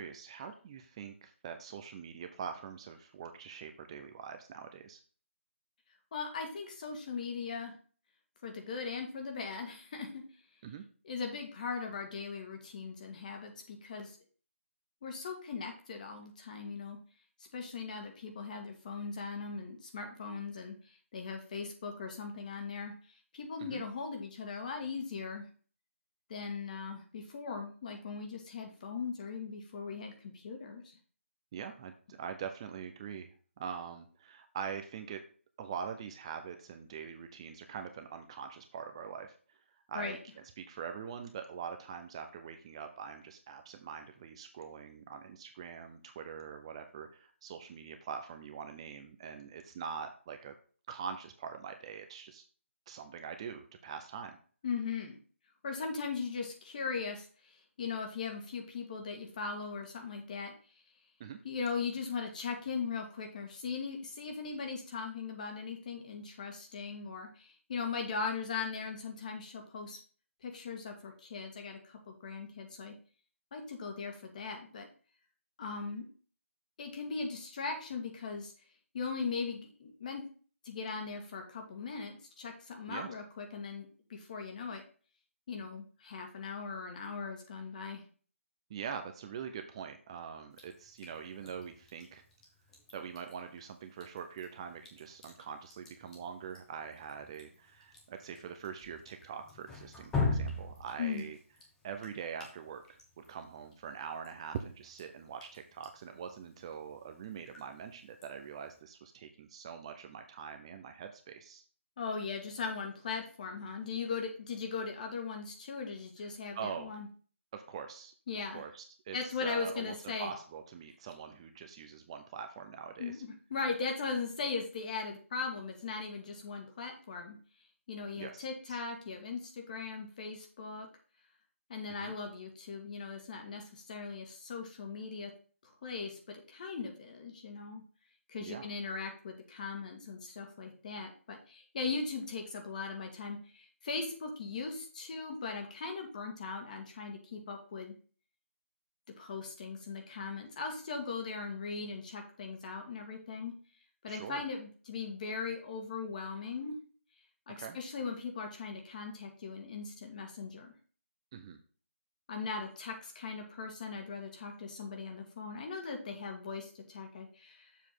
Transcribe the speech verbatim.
Curious, how do you think that social media platforms have worked to shape our daily lives nowadays? Well, I think social media, for the good and for the bad, Hmm. is a big part of our daily routines and habits because we're so connected all the time, you know, especially now that people have their phones on them and smartphones and they have Facebook or something on there. People can Hmm. get a hold of each other a lot easier than uh, before, like when we just had phones or even before we had computers. Yeah, I, I definitely agree. Um, I think it a lot of these habits and daily routines are kind of an unconscious part of our life. I Right. can't speak for everyone, but a lot of times after waking up, I'm just absent-mindedly scrolling on Instagram, Twitter, or whatever social media platform you want to name, and it's not like a conscious part of my day. It's just something I do to pass time. Mhm. Or sometimes you're just curious, you know, if you have a few people that you follow or something like that, Hmm. you know, you just want to check in real quick or see any see if anybody's talking about anything interesting or you know, my daughter's on there and sometimes she'll post pictures of her kids. I got a couple grandkids, so I like to go there for that, but um it can be a distraction because you only maybe g- meant to get on there for a couple minutes, check something out Yes. real quick, and then before you know it, you know, half an hour or an hour has gone by. Yeah, that's a really good point. Um, it's, you know, even though we think that we might want to do something for a short period of time, it can just unconsciously become longer. I had a, let's say for the first year of TikTok for existing, for example, Mm. I every day after work would come home for an hour and a half and just sit and watch TikToks. And it wasn't until a roommate of mine mentioned it that I realized this was taking so much of my time and my headspace. Oh yeah, just on one platform, huh? Do you go to did you go to other ones too, or did you just have that Oh, one? of course, of Yeah. course. That's It's what I uh, was gonna almost say. impossible to meet someone who just uses one platform nowadays. R- Right, that's what I was gonna say is the added problem. It's not even just one platform. You know, you have Yes. TikTok, you have Instagram, Facebook, and then I Mhm. love YouTube. You know, it's not necessarily a social media place, but it kind of is, you know, because you Yeah. can interact with the comments and stuff like that. But yeah, YouTube takes up a lot of my time. Facebook used to, but I'm kind of burnt out on trying to keep up with the postings and the comments. I'll still go there and read and check things out and everything, but I Sure. find it to be very overwhelming, Okay. especially when people are trying to contact you in instant messenger. Mhm. I'm not a text kind of person. I'd rather talk to somebody on the phone. I know that they have voice to text,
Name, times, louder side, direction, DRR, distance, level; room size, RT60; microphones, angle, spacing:
voice 1, 0.0-5.0 10.6-10.8 23.6-23.8 31.5-33.3 33.6-35.2 35.6-39.6 39.9-50.5 50.9-52.4 52.9-54.4 61.2-61.4 82.9-83.1 88.7-92.2 92.9-101.4 101.8-111.6 116.5-116.9 117.5-118.1 118.5-123.2 128.1-128.8 132.0-132.1 138.4-138.7 154.1-154.4 157.6-157.8 161.3-161.6, right 7 dB, 25° right, 7 dB, 0.6 m, -43 dB
voice 2, 6.1-7.7 8.4-10.2 11.0-14.2 15.0-17.0 17.5-22.9 23.3-25.5 26.3-31.0 39.9-40.2 54.6-55.2 55.6-60.5 61.4-70.0 70.4-72.9 73.5-74.9 75.6-76.1 76.8-78.5 78.9-80.2 80.6-84.8 85.5-88.0 101.0-101.2 112.0-117.1 118.3-118.6 119.1-120.3 123.0-127.4 127.9-130.9 131.7-135.3 135.8-137.8 138.3-147.9 149.2-153.5 154.0-156.8 157.5-160.7 162.3-167.7, left 5 dB, 35° left, 3 dB, 1.9 m, -39 dB
Drip, 90.5-108.8, left 3 dB, 5° left, 1.2 m, -43 dB
7.2 x 4.5 x 5.6 m, 0.40 s
figure-of-eight pair, 150°, 7 cm